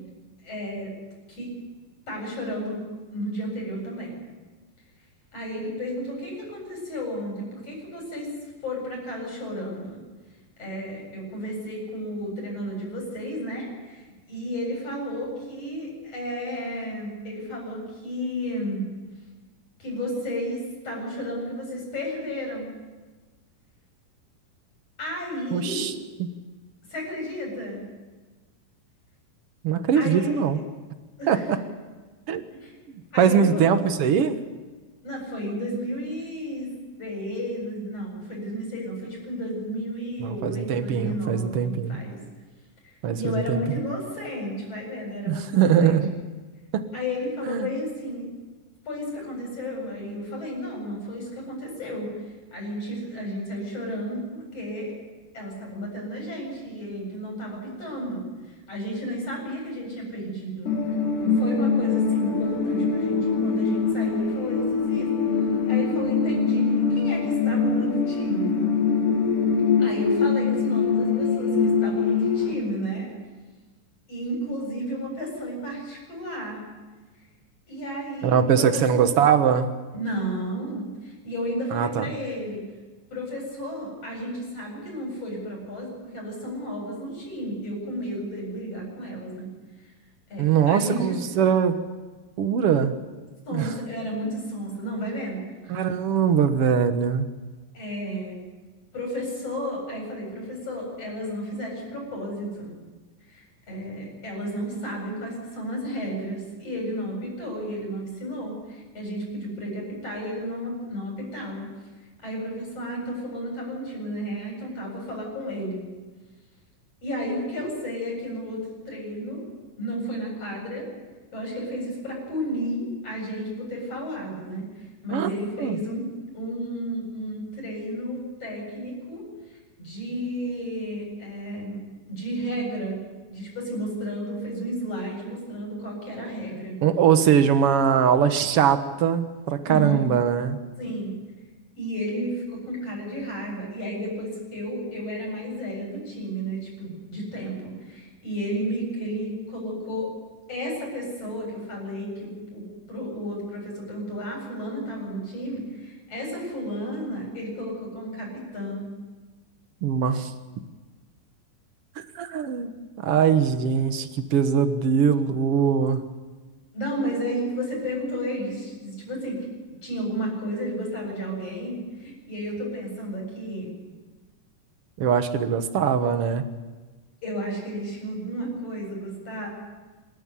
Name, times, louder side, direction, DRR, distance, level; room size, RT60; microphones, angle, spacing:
voice 1, 0.4-1.5 2.1-2.8 3.1-4.1 5.3-8.3 8.6-10.0 10.6-18.9 19.8-22.7 25.0-25.9 26.9-27.8 30.0-30.6 31.2-31.5 32.5-32.7 33.1-34.1 35.0-36.7 37.0-42.2 42.8-46.0 46.9-48.3 48.9-52.1 52.5-54.9 55.3-58.3 58.7-60.7 61.2-68.6 69.8-73.1 74.1-76.6 77.7-79.0 79.9-82.6 83.1-89.5 90.3-91.2 93.5-95.5 95.7-95.9 97.7-98.3 98.9-102.7 103.3-111.7 112.2-115.8 117.0-119.5 119.8-120.9 121.3-126.1 126.3-133.0 133.3-136.8 139.7-140.0 140.8-141.2 141.8-150.1 150.5-158.8 166.7-169.5 169.8-173.7 177.2-179.5, equal, 40° left, -1 dB, 8.9 m, -32 dB
voice 2, 25.5-25.9 26.2-26.3 29.6-30.6 31.3-31.6 32.3-32.4 33.2-34.4 40.2-42.0 43.0-43.8 45.3-46.1 46.7-46.8 47.5-47.7 78.2-79.7 81.7-82.1 90.4-91.8 92.4-92.9 93.5-93.7 95.7-97.3 125.1-125.3 125.6-125.8 136.8-140.6 159.8-160.3 162.2-162.7 163.0-166.0 175.0-176.5, right 7 dB, 55° right, 9 dB, 1.7 m, -22 dB
sound 1, 60.7-72.5, left 5 dB, 65° left, 3.4 m, -23 dB
27.5 x 13.5 x 9.9 m, 1.3 s
omnidirectional pair, 4.1 m